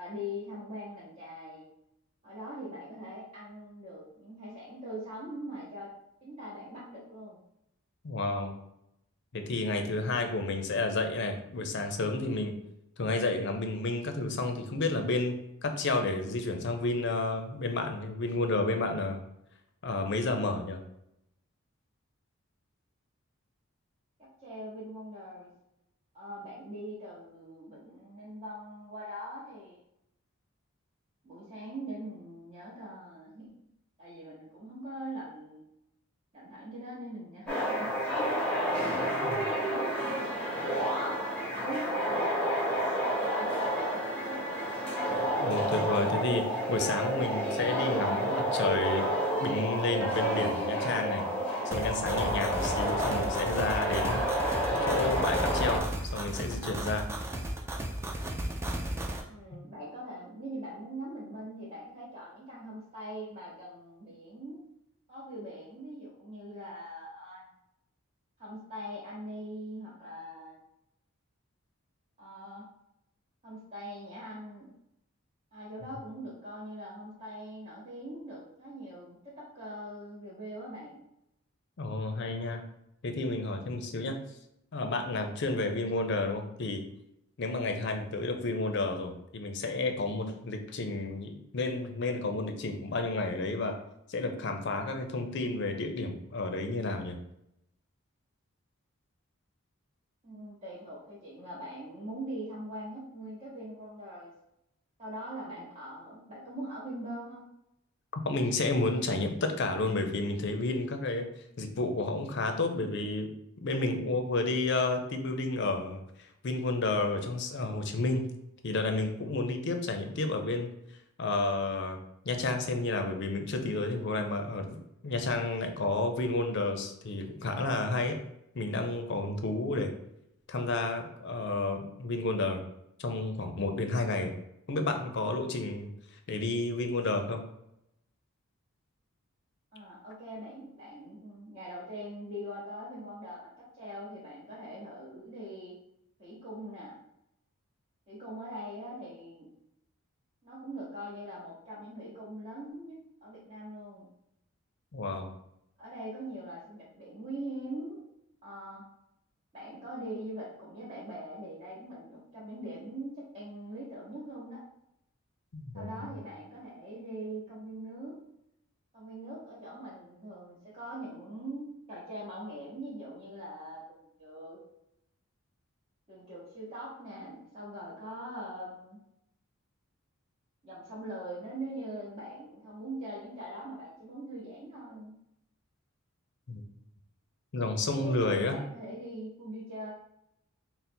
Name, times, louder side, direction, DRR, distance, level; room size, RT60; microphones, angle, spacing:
voice 1, 0.0-1.6 2.2-5.9 6.2-7.4 24.2-25.5 26.1-29.8 31.2-33.5 34.0-35.6 36.3-37.9 38.5-39.1 39.5-40.9 41.5-44.6 46.5-46.8 59.3-64.6 65.1-67.5 68.4-70.6 72.2-72.7 73.4-74.7 75.5-81.0 100.2-104.3 105.0-107.4 139.7-145.7 146.2-147.0 148.1-149.5 150.4-154.1 155.8-158.0 158.4-158.9 159.5-164.6 165.7-168.2 168.9-174.6 176.1-179.0 180.6-185.1 187.8-189.9, equal, 30° right, -8 dB, 0.8 m, -42 dB
voice 2, 8.0-8.5 9.3-12.5 13.0-15.4 15.6-19.2 19.8-20.8 39.2-39.3 45.4-49.1 49.4-51.2 51.7-54.2 54.7-57.1 81.8-82.6 83.0-84.2 84.7-86.8 87.4-93.8 94.1-97.2 108.1-111.3 111.6-113.3 113.6-118.2 118.6-120.7 121.2-122.0 122.2-124.8 125.0-128.2 128.5-129.9 130.5-132.6 133.0-134.3 134.7-135.9 136.3-137.4 154.9-155.3 165.5-166.1 186.5-186.7 187.5-188.6, left 2 dB, 55° left, 5 dB, 0.5 m, -31 dB
sound 1, 37.5-55.8, equal, 5° left, 0.8 m, -30 dB
sound 2, 51.7-59.2, right 1 dB, 10° right, 0.3 m, -35 dB
3.9 x 2.1 x 4.2 m, 0.79 s
head